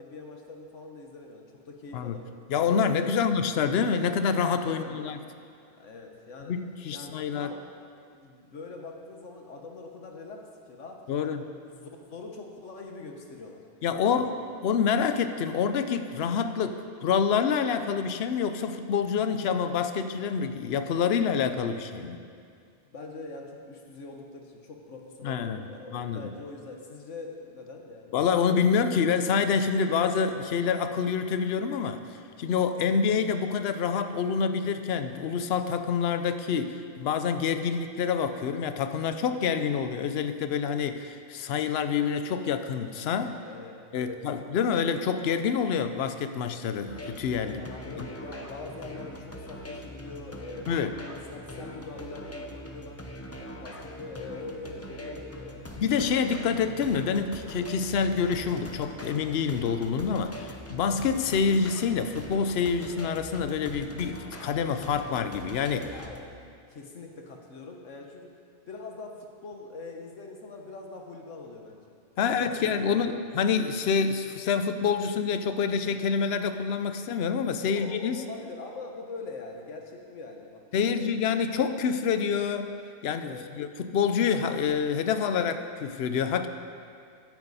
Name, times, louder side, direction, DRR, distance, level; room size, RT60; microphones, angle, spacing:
voice 1, 0.0-2.3 3.1-3.3 4.6-5.1 5.6-6.6 6.9-7.6 8.0-13.6 13.9-14.4 22.6-28.2 43.4-44.2 47.4-53.0 53.4-55.7 65.9-68.3 68.7-73.2 77.6-81.1 83.3-83.5, left 3 dB, 85° left, 2 dB, 1.5 m, -43 dB
voice 2, 2.5-5.2 6.5-7.5 11.1-11.4 13.8-14.3 14.6-22.2 25.2-25.6 25.9-26.3 28.1-32.0 32.4-43.4 43.9-47.6 48.0-48.1 50.7-50.9 55.8-65.9 72.2-78.2 80.7-82.7 83.0-86.5, left 6 dB, 65° left, 9 dB, 0.8 m, -27 dB
sound 1, 46.9-66.2, equal, 15° left, 0.6 m, -42 dB
14.0 x 9.6 x 4.1 m, 2.3 s
omnidirectional pair, 1.2 m